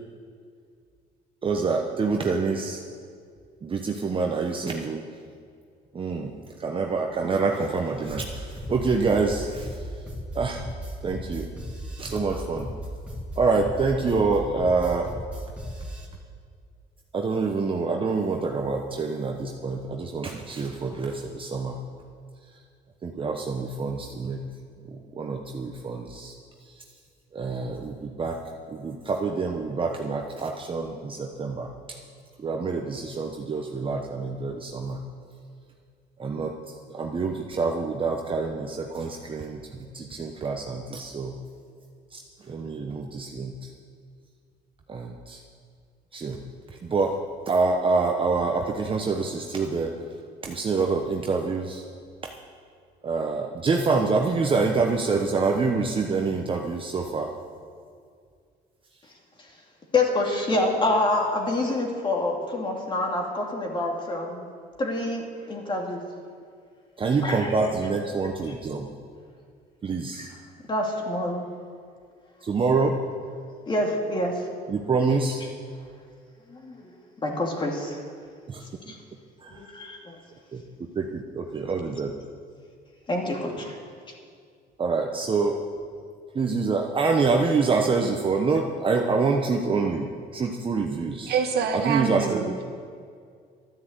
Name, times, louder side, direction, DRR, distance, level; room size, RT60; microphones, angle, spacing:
voice 1, 1.4-2.8 3.6-5.0 5.9-6.3 6.6-9.8 10.3-10.7 11.0-11.5 12.0-12.7 13.4-15.1 17.1-21.8 23.0-24.4 24.9-26.3 27.3-28.4 28.7-32.0 32.4-35.0 36.2-41.4 42.1-42.2 42.5-43.7 44.9-45.4 46.1-46.4 46.7-47.2 47.5-49.9 50.4-51.8 53.0-57.3 67.0-68.9 69.8-70.3 72.4-73.0 74.7-75.4 78.5-78.6 79.4-79.7 80.5-80.6 80.9-82.1 84.8-85.6 86.3-91.3 91.7-92.6, right 4 dB, 30° right, 2 dB, 1.0 m, -26 dB
sound 1, 8.1-16.1, equal, 10° right, 2.6 m, -36 dB
voice 2, 59.9-64.5 64.8-66.0 67.2-67.5 70.1-70.3 70.7-71.4 73.7-74.4 76.5-76.8 77.2-78.0 78.9-79.0 79.5-80.2 83.1-84.0, left 2 dB, 30° left, 0 dB, 2.6 m, -27 dB
voice 3, 91.3-92.6, right 6 dB, 70° right, 3 dB, 1.9 m, -26 dB
13.0 x 9.6 x 8.1 m, 2.2 s
cardioid pair, 110°, 17 cm